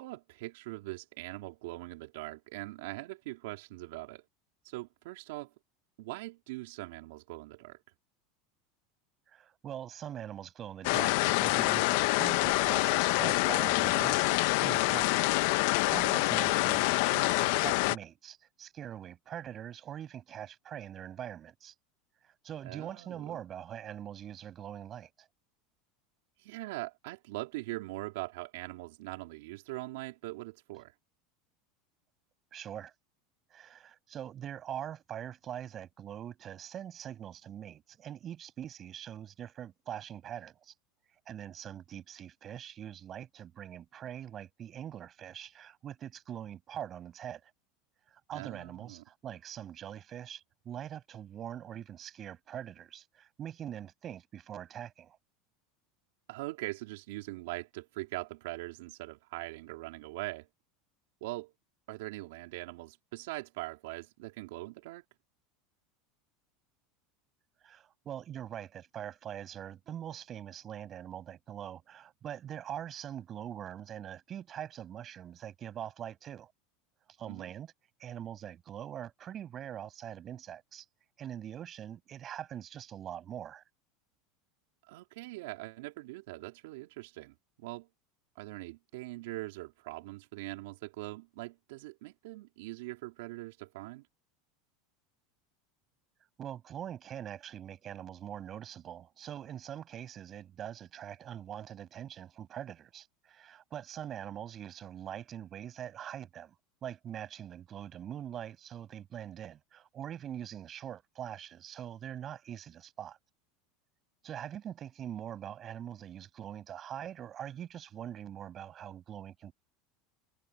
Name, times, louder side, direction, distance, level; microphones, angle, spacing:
voice 1, 0.0-4.2 4.6-5.5 6.0-7.8 22.6-23.4 26.4-30.9 48.3-49.0 56.3-60.5 61.2-61.5 61.9-65.0 77.3-77.5 84.8-87.9 88.4-94.1, right 21 dB, 75° right, 3.7 m, -42 dB
voice 2, 9.3-21.7 22.2-25.3 32.5-32.9 33.5-40.7 41.3-47.5 48.1-55.2 67.6-76.5 77.2-77.7 78.0-80.8 81.2-83.6 96.4-106.5 106.8-113.2 114.2-119.5, right 10 dB, 40° right, 6.2 m, -43 dB
sound 1, 10.8-18.0, left 23 dB, 70° left, 1.0 m, -26 dB
hypercardioid pair, 100°, 0 cm